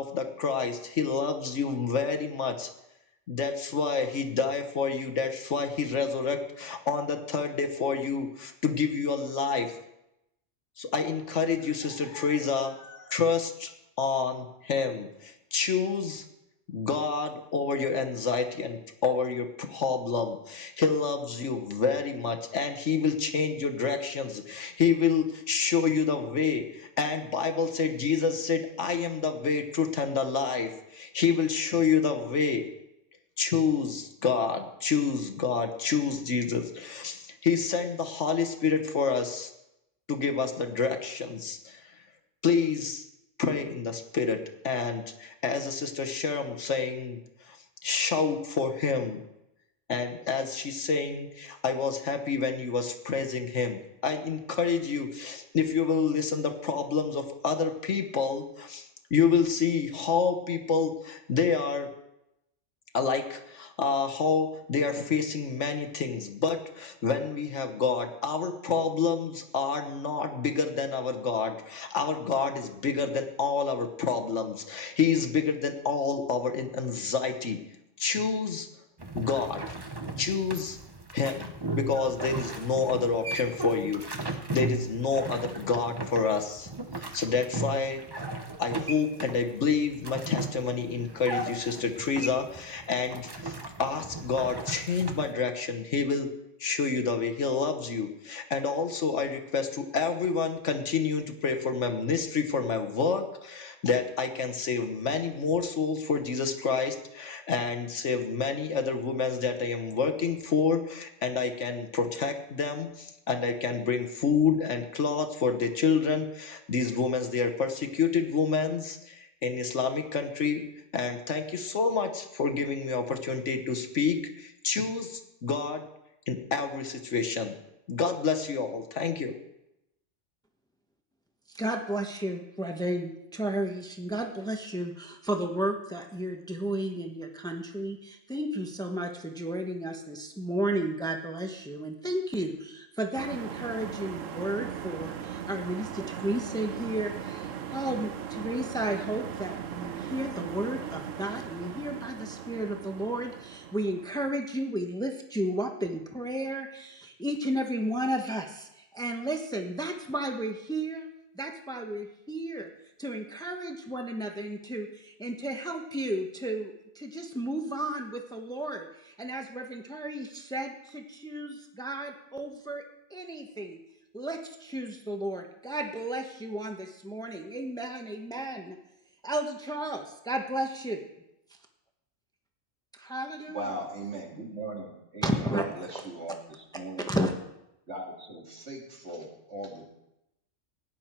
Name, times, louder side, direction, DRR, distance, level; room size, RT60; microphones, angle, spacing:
voice 1, 0.0-2.7 3.3-9.7 10.8-13.7 14.0-16.2 16.7-32.7 33.4-39.5 40.1-41.8 42.4-43.0 43.4-47.2 47.5-47.6 47.8-49.2 49.9-61.9 62.9-77.6 78.0-78.7 79.1-79.7 80.2-80.8 81.1-86.7 87.1-88.0 88.6-96.3 96.6-120.6 120.9-125.8 126.3-127.5 127.9-129.3, left 5 dB, 70° left, 7 dB, 1.4 m, -28 dB
sound 1, 79.0-95.3, right 2 dB, 20° right, 1.0 m, -36 dB
voice 2, 131.5-161.1 161.3-162.7 163.0-172.8 173.1-173.8 174.1-178.8 179.2-181.0 182.9-183.7 185.2-185.6 187.0-187.3, right 1 dB, 5° left, 4 dB, 1.1 m, -33 dB
sound 2, 143.1-154.4, right 9 dB, 85° right, 1.1 m, -38 dB
voice 3, 183.5-187.1 187.9-189.9, right 2 dB, 60° right, 0 dB, 2.7 m, -38 dB
17.5 x 10.5 x 4.5 m, 0.86 s
omnidirectional pair, 1.3 m